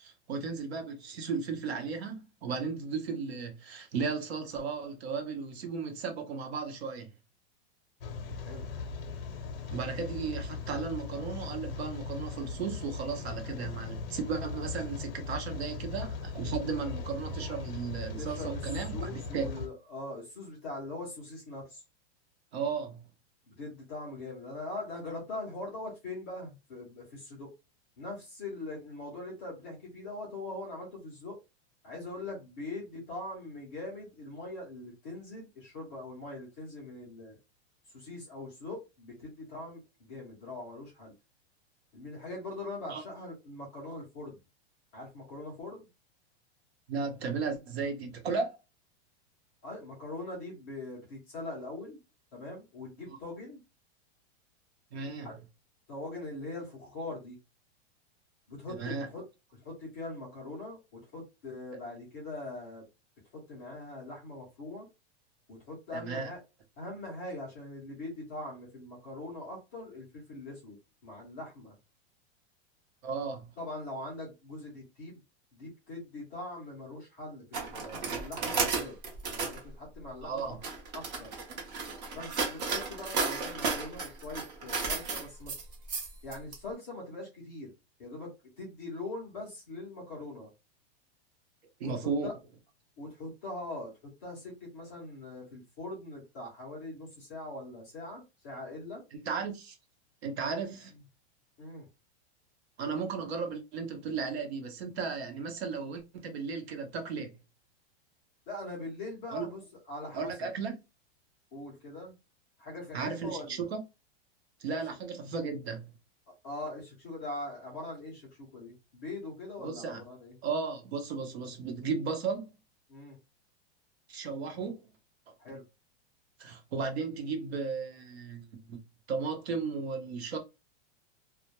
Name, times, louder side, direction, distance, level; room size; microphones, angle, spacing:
voice 1, 0.0-7.1 9.7-19.5 22.5-23.0 42.9-43.0 46.9-48.6 53.1-53.2 54.9-55.3 58.7-59.1 65.9-66.3 73.0-73.5 80.2-80.6 91.8-92.3 99.1-99.8 100.2-100.9 102.8-107.3 109.3-109.5 110.1-110.8 112.9-113.8 114.6-115.9 119.6-120.0 120.4-122.5 124.1-124.8 126.4-128.8 129.1-130.4, right 5 dB, 70° right, 0.8 m, -35 dB
Rain, 8.0-19.7, left 4 dB, 60° left, 0.6 m, -39 dB
voice 2, 18.2-18.7 18.9-21.8 23.6-27.5 28.0-31.4 31.8-37.4 37.9-41.1 41.9-44.4 44.9-45.9 49.6-52.0 52.3-53.6 55.2-55.4 55.9-57.4 58.5-59.2 59.6-62.8 63.5-64.9 65.5-66.4 66.8-71.8 73.6-75.2 75.5-78.9 79.3-80.5 80.9-81.3 82.1-85.5 86.2-87.7 88.0-88.3 88.6-90.5 91.8-92.3 93.0-93.9 94.2-99.0 101.6-101.9 108.5-109.6 109.9-110.5 111.5-112.1 112.6-113.7 114.8-114.9 116.4-120.3 122.9-123.2 125.4-125.6, left 2 dB, 15° left, 0.4 m, -42 dB
sound 1, 77.5-79.6 80.4-86.5, right 4 dB, 40° right, 0.7 m, -33 dB
2.2 x 2.1 x 2.9 m
supercardioid pair, 175°, 33 cm